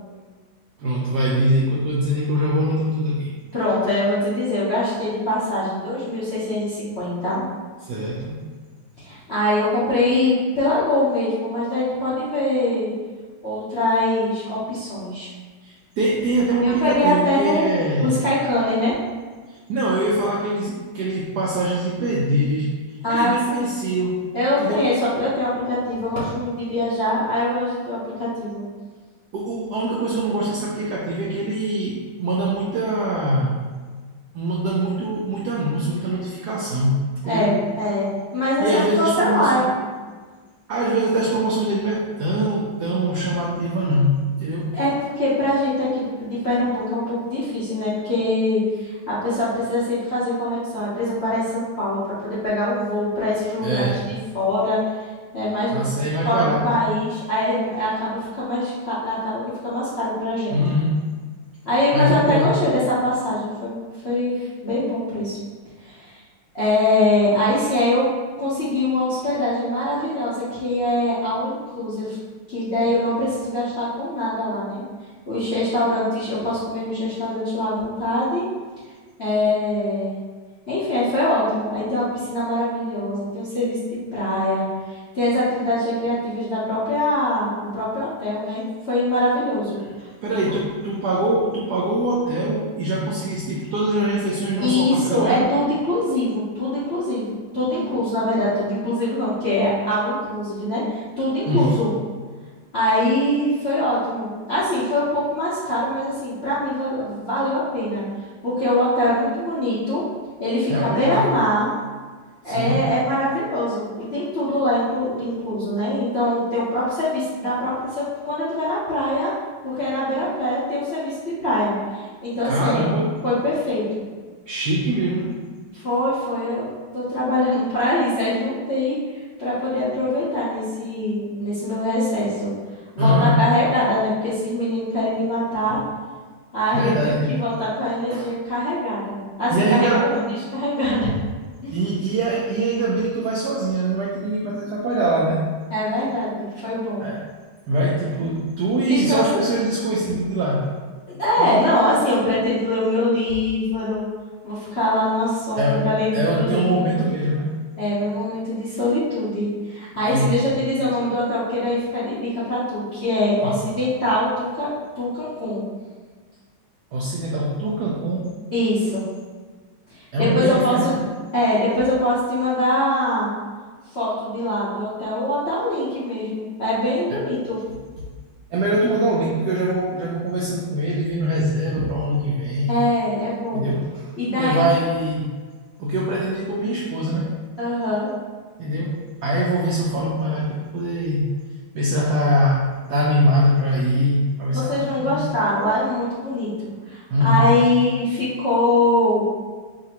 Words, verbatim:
Pronto, vai, diz aí que eu tô dizendo aí que eu já vou anotar tudo aqui. Pronto, aí eu vou te dizer, eu gastei de passagem dois mil seiscentos e cinquenta. Certo. Aí eu comprei pela Gol mesmo, mas daí tu pode ver outras opções. Tem, tem até um Eu peguei aplicativo que até o é. Skycanner, né? Não, eu ia falar aqueles, aquele passagens imperdíveis. É Ah, sim. imersivo. Que Eu dá- conheço, eu tenho um aplicativo, eu gosto muito de viajar, aí eu gosto do aplicativo. o, o- a única coisa que eu não gosto desse aplicativo é que ele manda muita. Manda muito, muito anúncio, muita notificação. É, Entendeu? é. Mas é E às só no vezes teu as celular. promoções. Às vezes as promoções dele não é tão, tão chamativa, não. Entendeu? É porque pra gente aqui de Pernambuco é um pouco difícil, né? Porque a pessoa precisa sempre fazer conexão, é preciso parar em São Paulo para poder pegar o voo para esses lugares É, de fora, é mais pra sair mais fora do barato. país, aí acaba fica mais ca- acaba que fica mais caro pra gente. Uhum. Aí, mas Aí eu até depois. gostei dessa passagem, foi, foi bem bom o preço. É, aí sim, aí eu consegui uma hospedagem maravilhosa que é all inclusive, que daí eu não preciso gastar com nada lá, né? Os restaurantes, eu posso comer nos restaurantes lá à vontade. É, enfim, aí foi ótimo. Aí tem uma piscina maravilhosa, tem um serviço de praia, tem as atividades recreativas da própria, do próprio hotel, né? Foi maravilhoso. Peraí, tu, tu pagou, tu pagou o hotel e já conseguiste tipo, todas as refeições não só o café da Isso, é manhã? tudo inclusivo, tudo inclusivo. Tudo incluso, na verdade, tudo inclusivo não, porque é algo inclusive, né? Tudo Uhum. incluso. Aí foi ótimo. Assim, foi um pouco mais caro, mas assim, pra mim valeu, valeu a pena. Porque o hotel é muito bonito, ele fica à Realmente é. beira-mar, Sim. é, é maravilhoso. E tem tudo lá inclu- incluso, né? Então tem o próprio serviço da própria. se eu- Quando eu estiver na praia, porque é na beira-praia, tem o serviço de praia. Então, assim, Caramba, foi perfeito. chique mesmo, né? Foi, foi. Eu tô trabalhando para isso. Aí juntei para poder aproveitar nesse, nesse meu recesso. Voltar Aham. carregada, né? Porque esses meninos querem me matar. Aí eu tenho que Verdade. voltar com a energia carregada. E Assim, carregada ainda, não, descarregada. e, e, a- e ainda bem que tu vai sozinha, não vai ter ninguém pra te atrapalhar lá, né? É verdade, foi bom. Vai, tipo, tu e só as Então, pessoas desconhecidas de lá. é, não, assim, eu pretendo ler o meu livro, vou ficar lá na sombra É, lendo é o meu teu momento livro. mesmo, né? É meu momento de solitude. Aí, se deixa eu te dizer o nome do hotel, porque daí fica de dica pra tu, que é Ó, Ocidental Tuca, Tucancum. Ocidental do Cancún Isso. é um Depois bem eu posso, diferente. é, depois eu posso te mandar foto de lá do hotel, ou até o link mesmo. É bem bonito. É melhor tu mandar o link, porque eu já vou, já vou conversando com ele, vendo reserva para o ano que vem, É, é bom. entendeu? E Porque daí, vai. Porque eu pretendo ir com minha esposa, né? aham, Entendeu? Aí eu vou ver se eu falo com ela aqui para poder ver se ela tá, tá animada para ir, para ver se ela vocês tá vão afim. gostar, lá é muito bonito. Uhum. Aí ficou.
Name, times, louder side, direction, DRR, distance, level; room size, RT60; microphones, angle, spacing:
voice 1, 0.8-3.3 7.8-8.5 15.6-18.1 19.7-22.7 23.1-24.3 24.6-25.0 29.3-33.6 34.3-37.5 38.6-39.7 40.7-44.7 53.6-54.0 55.7-56.8 60.5-61.0 61.9-62.6 90.2-95.5 101.5-101.7 110.7-111.3 112.5-112.9 122.4-123.2 124.5-125.4 133.0-133.5 135.7-135.8 136.7-137.3 138.1-138.3 139.5-140.2 141.7-145.4 147.0-147.3 147.7-150.7 151.4-151.7 155.6-157.6 160.1-160.5 163.4-163.7 166.9-168.3 170.1-171.1 177.1-177.2 178.5-182.7 183.5-184.1 184.4-185.3 185.8-187.3 188.6-191.3 191.7-195.2 197.1-197.5, right 1 dB, 80° right, -4 dB, 0.9 m, -22 dB
voice 2, 3.5-7.4 9.0-12.9 13.4-15.3 16.6-18.9 23.0-23.6 24.3-28.6 37.2-39.7 44.7-54.0 54.3-54.8 55.3-56.0 56.2-60.6 61.6-63.8 64.0-64.3 64.6-65.4 65.8-66.1 66.5-68.0 68.4-72.2 72.5-74.8 75.3-78.5 79.2-80.2 80.7-83.8 84.1-89.8 90.3-90.4 94.6-101.9 102.7-108.0 108.4-110.0 110.4-111.7 112.4-119.3 119.6-122.8 123.2-124.0 125.7-126.7 126.9-129.0 129.4-132.5 132.9-135.8 136.5-141.1 141.6-141.7 145.7-147.0 148.8-149.2 151.1-154.0 154.4-157.1 157.8-164.7 165.0-165.6 168.5-169.1 169.9-170.9 171.3-173.3 173.9-177.6 182.7-183.7 184.2-184.6 187.6-188.1 194.5-196.5 196.9-199.2, left 1 dB, 50° left, -10 dB, 0.8 m, -23 dB
4.8 x 2.8 x 2.9 m, 1.5 s
omnidirectional pair, 2.3 m